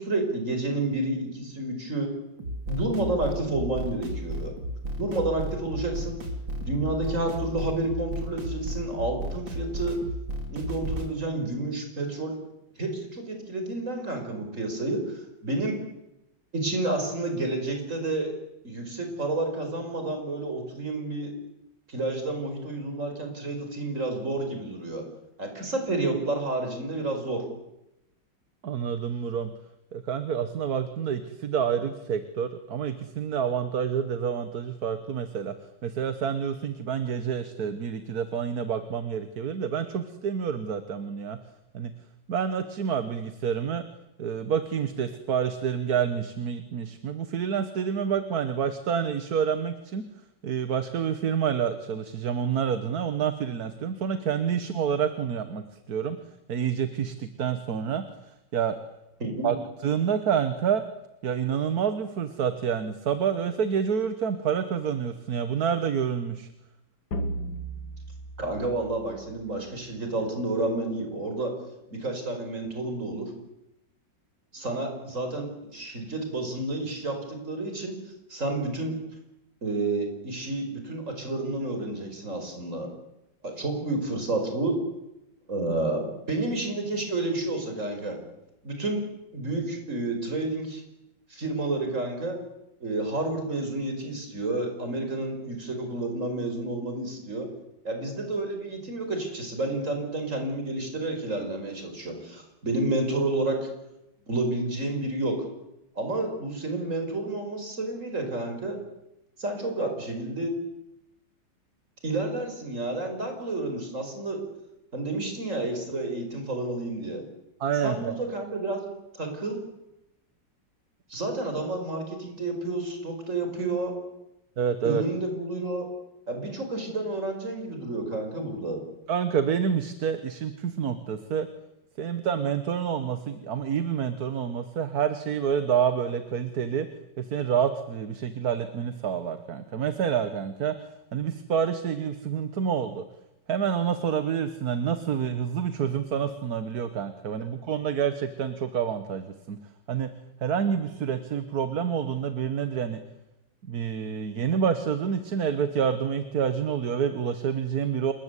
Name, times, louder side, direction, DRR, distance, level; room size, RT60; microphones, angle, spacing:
voice 1, 0.0-2.1 2.7-4.5 5.0-6.2 6.7-10.0 10.5-12.3 12.8-15.0 15.4-15.8 16.5-18.3 18.6-21.3 21.9-25.0 25.4-27.4 59.2-59.5 68.4-71.5 71.9-73.3 74.5-78.0 78.3-78.9 79.6-82.9 83.4-84.8 85.5-88.2 88.6-89.0 89.3-90.8 91.3-92.4 92.8-97.5 97.8-103.7 104.3-105.3 106.0-108.8 109.4-110.5 112.0-114.4 114.9-117.2 117.8-118.9 119.2-119.6 121.1-123.9 124.8-125.9 126.3-128.8, right 2 dB, 40° right, 4 dB, 5.6 m, -30 dB
sound 1, 2.4-11.1, equal, 85° right, 3.8 m, -34 dB
voice 2, 28.6-29.5 29.9-35.5 35.8-41.4 41.7-41.9 42.3-43.8 44.2-50.0 50.4-56.2 56.5-58.0 58.5-58.8 59.4-59.6 59.8-60.8 61.2-66.5 117.6-118.4 124.6-125.0 129.1-131.5 132.0-136.9 137.2-140.7 141.1-143.0 143.5-149.6 149.9-150.1 150.4-153.0 153.7-158.1, right 7 dB, 55° right, 10 dB, 1.6 m, -28 dB
sound 2, 67.1-69.7, right 1 dB, 60° left, 2.4 m, -36 dB
27.5 x 21.0 x 8.3 m, 0.91 s
omnidirectional pair, 2.0 m